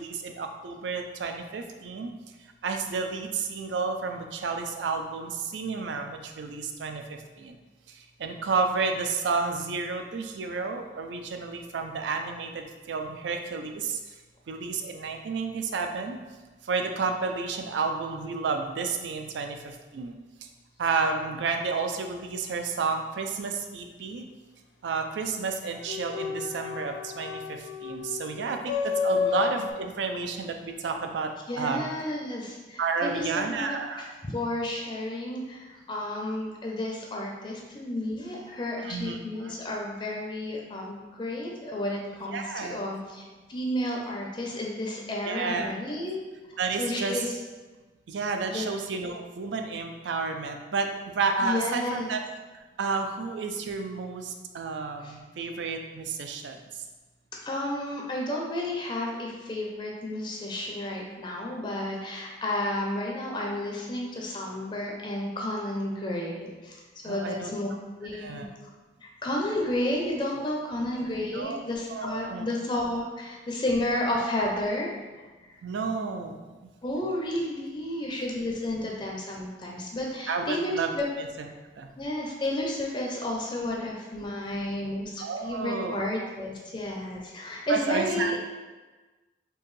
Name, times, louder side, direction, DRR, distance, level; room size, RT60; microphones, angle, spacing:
voice 1, 0.0-2.1 2.6-7.6 7.9-14.0 14.5-16.2 16.6-20.1 20.8-24.2 24.8-31.8 32.8-34.1 38.8-39.5 42.3-42.8 45.2-45.7 46.6-47.2 48.1-52.2 52.8-56.6 67.0-67.5 68.1-68.5 71.3-71.6 71.9-72.5 75.6-76.7 80.3-81.5 81.8-81.9 85.2-86.1 87.7-88.3, right 4 dB, 90° right, 5 dB, 0.4 m, -31 dB
sound 1, 25.8-29.7, left 6 dB, 90° left, 0.3 m, -31 dB
voice 2, 31.5-33.8 34.2-43.2 43.5-46.2 46.8-47.4 48.5-48.6 51.4-52.1 55.0-55.1 57.4-67.7 68.0-68.7 69.0-75.5 76.8-81.1 82.0-88.4, left 1 dB, 25° left, -1 dB, 0.5 m, -32 dB
4.5 x 2.6 x 3.1 m, 1.3 s
head